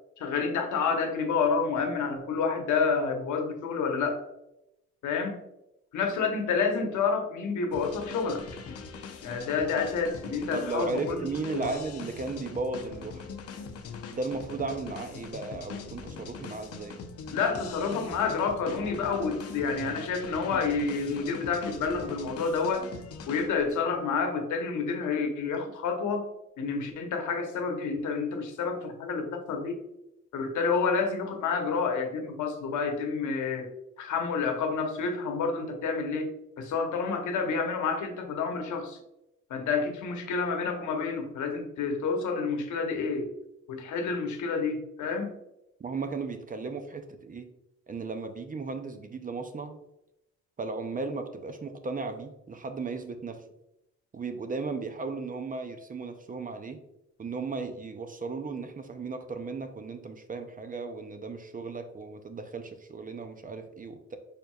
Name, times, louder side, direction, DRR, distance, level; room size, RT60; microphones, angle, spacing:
voice 1, 0.2-4.2 5.0-5.4 5.9-8.4 9.2-11.3 11.5-11.7 16.3-16.4 17.3-22.9 23.3-26.3 26.6-29.8 30.3-33.7 34.0-36.3 36.6-39.0 39.5-43.3 43.7-45.3, left 5 dB, 75° left, 4 dB, 1.0 m, -29 dB
sound 1, 7.7-23.8, left 5 dB, 50° left, 0.7 m, -42 dB
voice 2, 10.5-13.3 14.1-17.0 45.8-47.5 47.9-49.8 50.6-53.4 54.1-56.8 57.2-64.2, right 4 dB, 30° right, 8 dB, 0.5 m, -35 dB
5.1 x 4.3 x 2.3 m, 0.85 s
cardioid pair, 90°, 30 cm